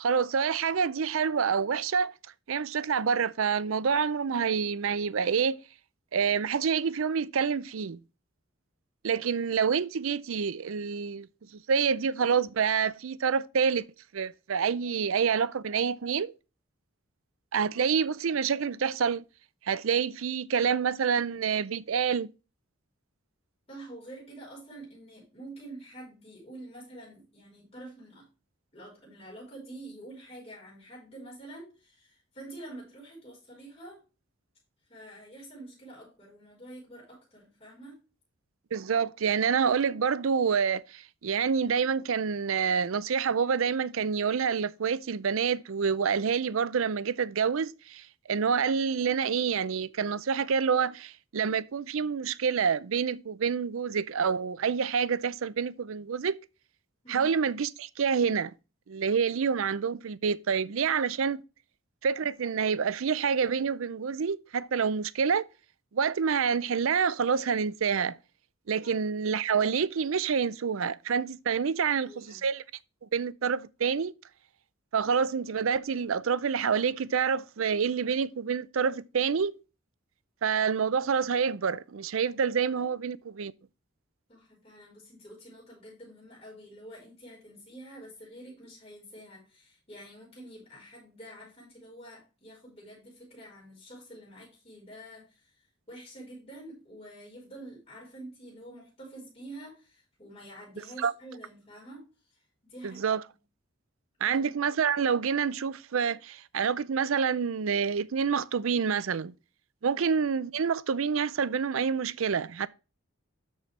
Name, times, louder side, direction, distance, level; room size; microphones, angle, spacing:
voice 1, 0.0-2.1 2.5-5.6 6.1-8.0 9.0-11.3 11.7-13.8 14.1-16.3 17.5-19.2 19.7-22.3 38.7-56.4 57.1-58.5 58.9-61.4 62.0-65.5 65.9-68.2 68.7-72.6 73.0-74.1 74.9-79.6 80.4-83.5 101.0-101.1 102.8-103.2 104.2-109.3 109.8-112.7, right 6 dB, 80° right, 0.5 m, -27 dB
voice 2, 23.7-28.3 28.7-34.0 34.9-38.0 57.0-57.3 68.8-69.0 71.9-72.4 84.3-103.2 104.2-104.4, right 1 dB, 30° left, 5.2 m, -47 dB
13.0 x 4.4 x 3.2 m
head